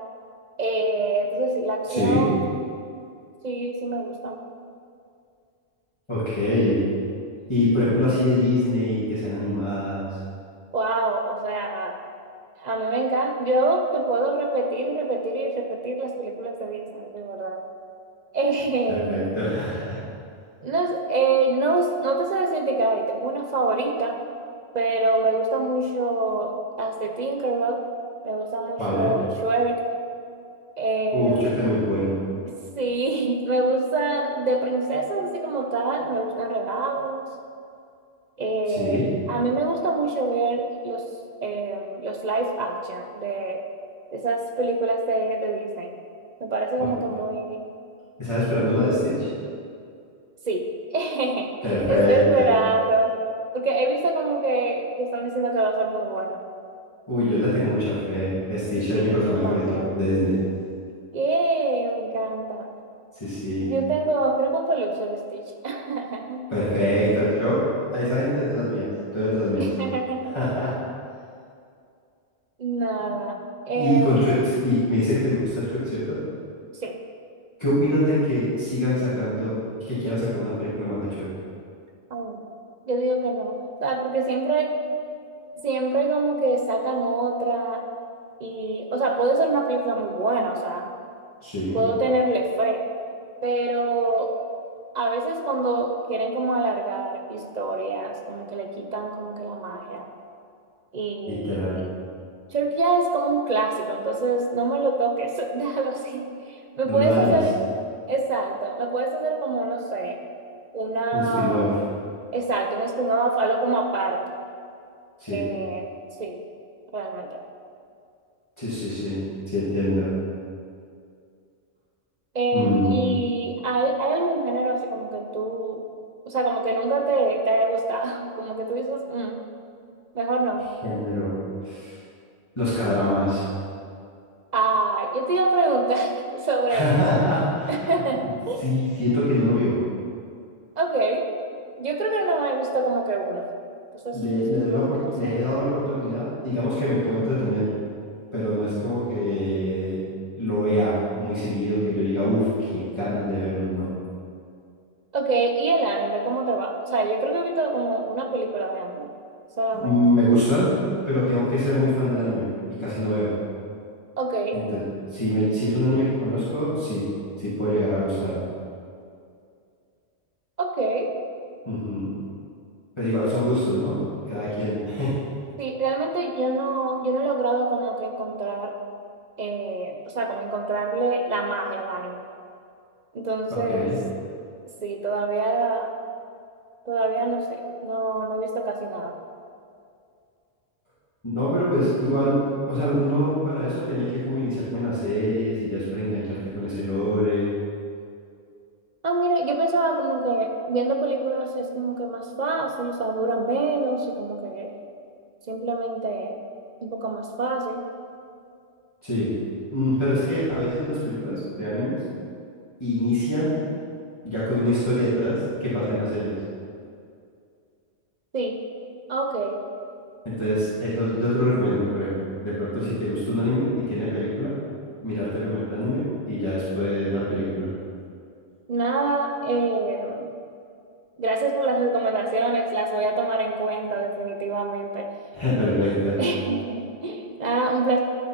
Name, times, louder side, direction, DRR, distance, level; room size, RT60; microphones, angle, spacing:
voice 1, 0.6-2.5 3.4-4.4 10.7-12.0 12.6-17.6 18.3-19.2 20.6-24.2 24.7-27.8 28.2-29.8 30.8-31.5 32.8-37.2 38.4-39.0 39.3-41.0 41.4-43.6 44.1-45.9 46.4-47.6 50.5-50.6 50.9-53.1 53.5-56.4 58.9-59.9 61.1-62.7 63.6-66.4 69.6-70.4 72.6-73.4 73.7-74.2 76.8-77.0 82.1-82.4 82.9-84.7 85.6-87.8 88.4-90.9 91.7-92.8 93.4-94.3 94.9-100.1 100.9-101.6 102.5-107.5 108.1-110.2 110.7-111.7 112.3-114.2 115.3-115.8 116.2-116.4 116.9-117.4 122.3-125.8 126.3-129.4 130.1-130.6 134.5-137.0 137.7-138.6 140.8-141.3 141.8-143.4 144.0-144.2 144.7-145.4 155.1-159.1 159.6-160.0 164.2-164.6 170.6-171.2 175.6-178.7 179.4-182.2 183.1-183.9 184.8-185.9 186.9-189.1 199.0-204.7 205.5-206.4 206.8-207.8 218.3-218.6 219.1-219.6 228.7-230.3 231.2-235.1 236.2-238.0, right 2 dB, 40° right, 3 dB, 0.8 m, -25 dB
voice 2, 1.9-2.2 6.1-6.8 7.5-10.1 18.9-20.0 28.8-29.1 31.1-32.2 38.8-39.1 46.8-46.9 48.2-49.3 51.6-52.5 57.1-60.4 63.2-63.7 66.5-67.6 67.9-69.7 70.3-70.7 72.9-73.2 73.7-76.2 77.6-79.6 79.9-81.3 91.4-91.8 101.3-101.8 106.9-107.4 111.1-111.8 115.2-115.4 118.6-119.2 119.5-120.1 122.5-122.9 130.8-131.3 131.6-132.0 132.6-133.4 136.7-138.3 138.6-139.8 144.1-147.7 148.3-150.0 150.4-153.9 159.7-160.7 161.1-162.5 162.8-163.3 164.5-164.9 165.1-167.0 167.4-168.4 171.6-172.1 173.0-174.0 174.3-175.2 183.5-184.0 191.2-192.4 192.7-197.5 209.0-209.3 209.7-212.0 212.8-213.5 214.2-216.4 220.2-224.6 225.0-227.7 235.3-236.2, left 1 dB, 25° left, -12 dB, 2.3 m, -24 dB
10.5 x 6.4 x 4.4 m, 2.3 s
omnidirectional pair, 1.2 m